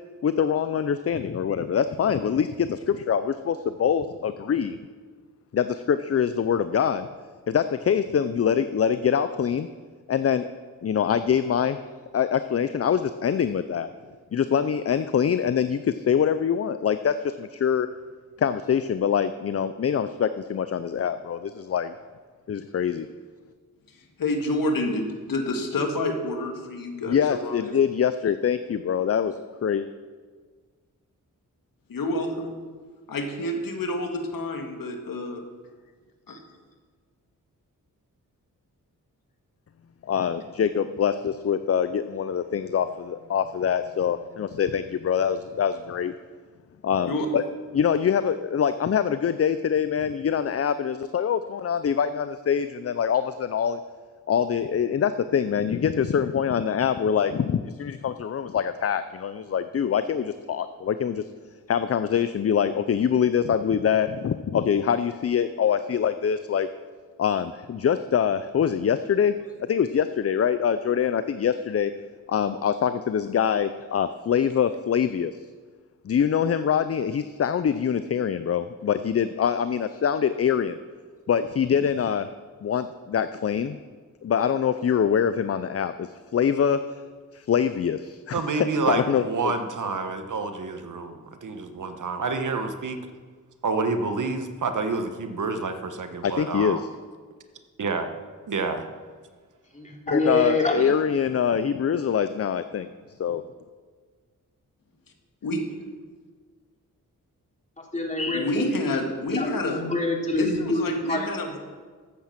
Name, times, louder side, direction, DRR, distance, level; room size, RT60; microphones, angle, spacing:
voice 1, 0.2-4.8 5.5-7.1 7.5-9.7 10.1-10.5 10.8-11.8 12.1-13.9 14.3-17.9 18.4-21.9 22.5-23.1 27.1-29.9 40.0-46.1 46.8-47.4 47.7-53.8 54.3-61.2 61.7-66.7 67.2-69.3 69.7-71.9 72.3-75.3 76.0-80.8 81.3-82.3 82.6-83.8 84.2-86.8 87.3-89.5 96.2-96.9 100.1-102.9 103.2-103.4, left 8 dB, 45° left, 12 dB, 0.5 m, -24 dB
voice 2, 24.2-27.8 31.9-32.5 33.1-35.4 36.3-36.4 47.0-47.3 105.4-105.6 108.3-109.8 110.4-111.6, left 1 dB, 80° left, 3 dB, 1.9 m, -28 dB
voice 3, 88.3-93.0 93.6-96.8 97.8-98.1 98.5-98.9, right 4 dB, 60° right, 7 dB, 1.3 m, -28 dB
voice 4, 99.7-100.9 107.9-108.5 109.4-111.2, left 2 dB, 20° left, 0 dB, 2.9 m, -26 dB
13.5 x 8.6 x 5.9 m, 1.5 s
cardioid pair, 70°, 34 cm